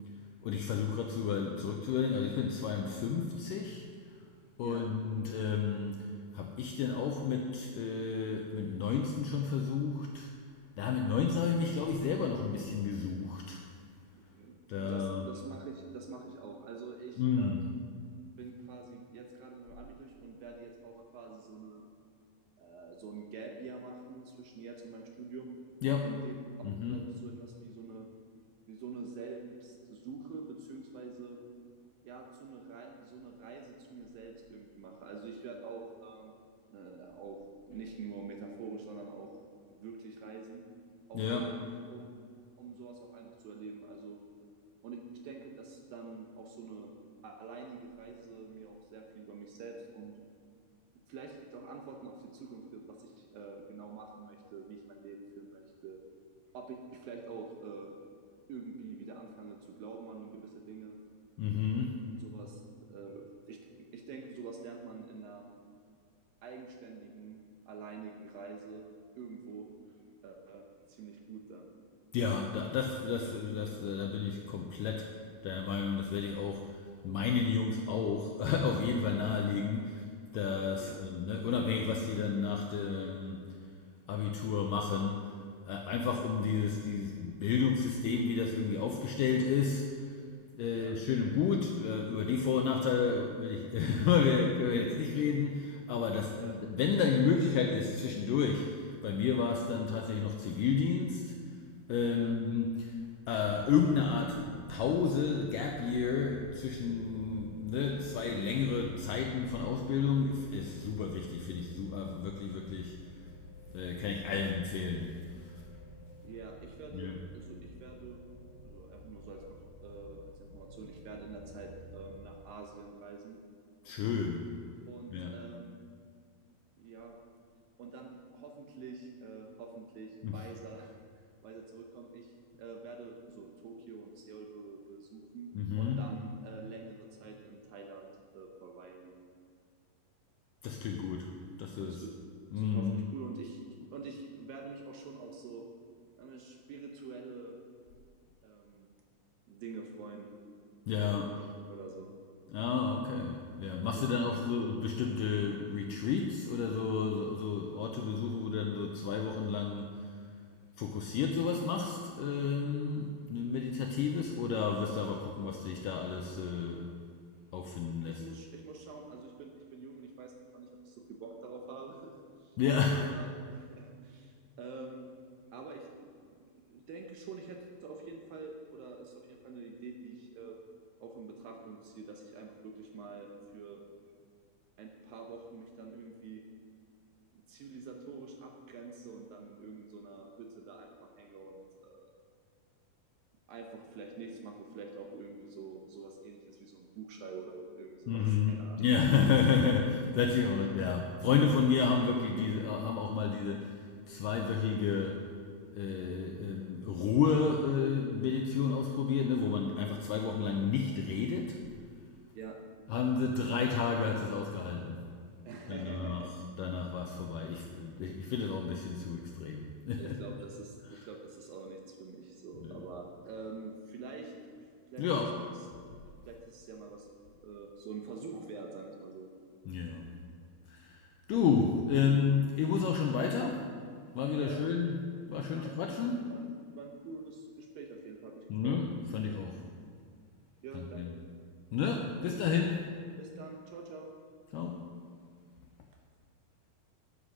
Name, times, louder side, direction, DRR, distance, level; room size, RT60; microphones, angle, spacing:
voice 1, 0.4-3.9 4.6-6.0 6.3-10.3 10.8-13.6 14.7-15.2 17.2-17.6 25.8-26.1 26.6-27.0 41.1-41.5 61.4-62.0 72.1-80.0 80.3-83.5 84.1-85.4 85.7-90.2 90.5-101.3 101.9-103.0 103.3-113.0 113.7-115.6 116.9-117.2 123.9-124.5 125.1-125.3 130.2-130.4 135.5-136.1 140.6-141.3 141.6-142.0 142.5-143.0 150.9-151.3 152.5-160.2 160.8-166.9 167.5-168.2 172.6-173.1 198.1-205.2 205.7-211.6 212.9-215.1 215.7-220.2 222.6-222.8 225.0-225.3 229.7-230.1 230.7-231.0 231.3-233.7 234.2-235.0 235.3-236.2 238.5-239.6 240.7-241.1 241.7-242.9 244.5-244.9, left 6 dB, 85° left, 2 dB, 1.9 m, -31 dB
voice 2, 14.2-17.7 18.4-21.8 22.6-25.6 26.0-26.4 26.6-28.1 28.7-31.4 32.0-36.3 36.7-39.3 39.8-40.6 41.1-42.1 42.6-44.2 44.8-46.9 47.2-50.1 51.1-56.0 56.5-58.0 58.5-61.0 62.1-62.6 62.9-65.5 66.4-67.4 67.7-68.9 69.2-69.7 70.2-71.7 80.8-81.0 90.7-91.0 96.4-96.6 102.1-102.3 114.3-114.5 116.2-118.2 118.6-123.4 124.9-125.8 126.8-127.2 127.8-131.0 131.4-139.1 141.8-142.2 142.5-143.6 143.9-145.6 146.2-147.6 148.4-148.9 149.5-150.3 151.0-152.1 153.8-154.5 165.4-165.5 168.1-172.6 172.9-175.1 175.5-175.9 176.2-180.6 181.0-183.8 184.8-186.4 187.3-192.1 193.5-198.9 212.4-212.8 215.5-216.3 220.0-224.3 224.9-225.1 225.3-225.5 226.3-229.3 234.4-234.7 235.5-238.8 240.6-241.2 242.2-242.5 243.2-244.1, right 4 dB, 75° right, 2 dB, 2.4 m, -46 dB
sound 1, 103.4-122.3, equal, 40° right, 1.1 m, -51 dB
9.8 x 8.4 x 6.2 m, 2.1 s
omnidirectional pair, 4.6 m